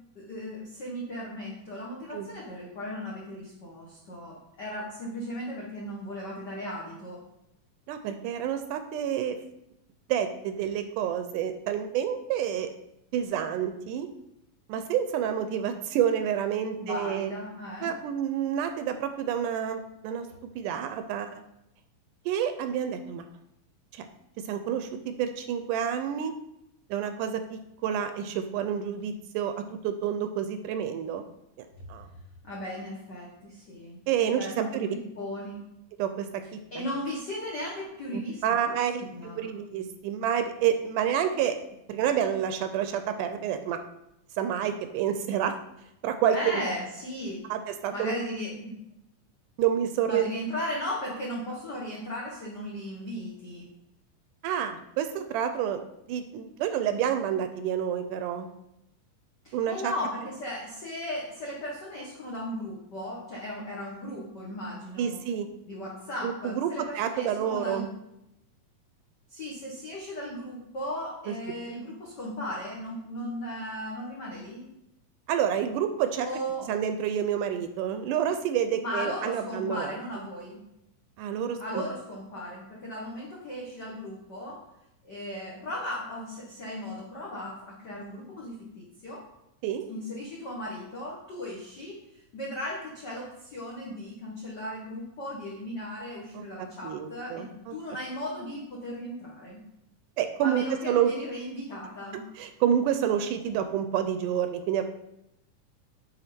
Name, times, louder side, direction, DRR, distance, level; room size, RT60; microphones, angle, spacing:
voice 1, 0.1-7.2 16.8-17.9 32.4-34.0 34.4-34.8 35.2-35.7 36.7-38.8 39.1-39.5 46.3-47.5 47.9-48.7 50.1-53.7 59.4-65.2 65.7-67.9 69.3-74.7 76.2-76.7 78.8-80.6 81.6-84.6 85.0-89.2 89.9-97.4 97.7-99.6 100.4-102.2, left 1 dB, 75° left, -4 dB, 0.9 m, -36 dB
voice 2, 7.9-9.4 10.1-12.7 13.1-14.1 14.7-17.3 17.8-20.3 20.6-21.4 22.3-23.3 23.9-24.1 24.4-26.3 26.9-31.2 31.6-32.1 34.1-35.0 36.0-36.9 38.4-41.6 41.9-43.8 44.4-45.5 46.0-46.4 47.5-48.1 49.6-50.3 54.4-55.8 56.1-58.5 59.5-59.9 65.0-65.5 66.2-67.9 71.3-71.4 75.3-76.3 76.7-80.0 81.2-81.8 89.6-89.9 96.3-97.8 100.2-101.1 102.1-104.8, right 9 dB, 80° right, 8 dB, 1.9 m, -29 dB
7.7 x 4.8 x 4.3 m, 0.83 s
omnidirectional pair, 3.8 m